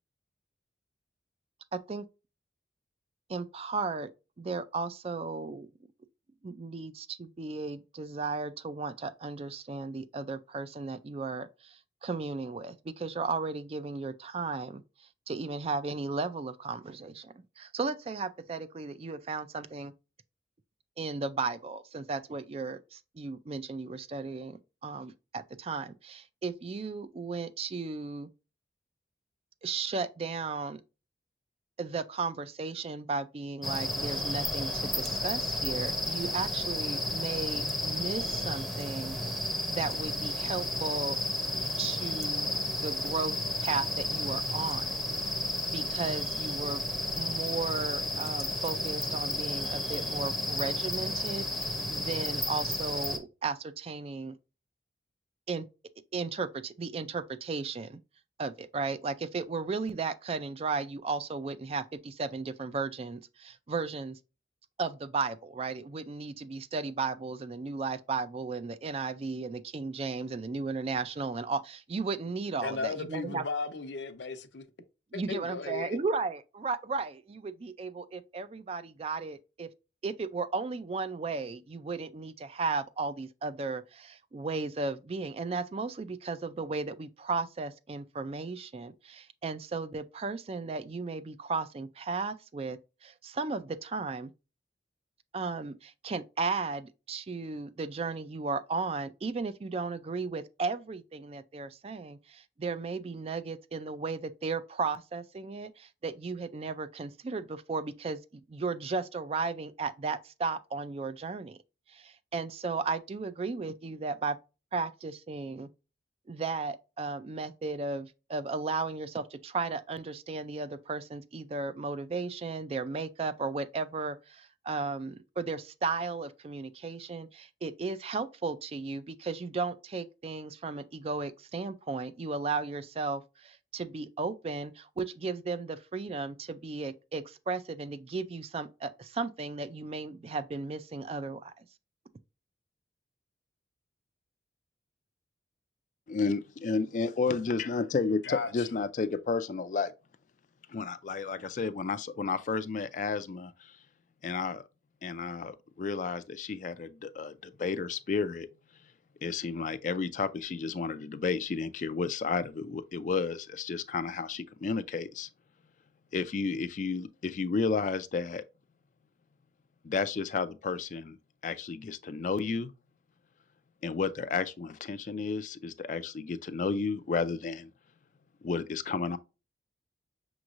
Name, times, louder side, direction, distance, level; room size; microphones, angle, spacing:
voice 1, 1.7-2.0 3.3-4.1 4.4-5.7 6.4-14.8 15.3-19.9 21.0-28.3 29.6-30.8 31.8-39.2 39.7-41.2 41.5-44.8 45.4-46.8 47.2-54.4 55.5-55.6 56.1-58.0 58.4-64.2 64.8-73.4 75.1-79.7 80.0-94.3 95.3-111.6 111.9-114.4 114.7-115.7 116.3-141.6, right 4 dB, 35° right, 0.3 m, -35 dB
sound 1, 33.6-53.2, left 1 dB, ahead, 0.7 m, -32 dB
voice 2, 72.6-74.6 75.1-76.0 148.2-148.7, left 4 dB, 80° left, 0.7 m, -35 dB
voice 3, 146.1-149.9 150.7-153.8 154.2-154.6 155.0-158.5 159.2-165.3 166.1-168.4 169.8-171.2 171.4-172.7 173.8-177.7 178.4-179.2, left 4 dB, 45° left, 0.3 m, -32 dB
6.2 x 3.0 x 2.4 m
head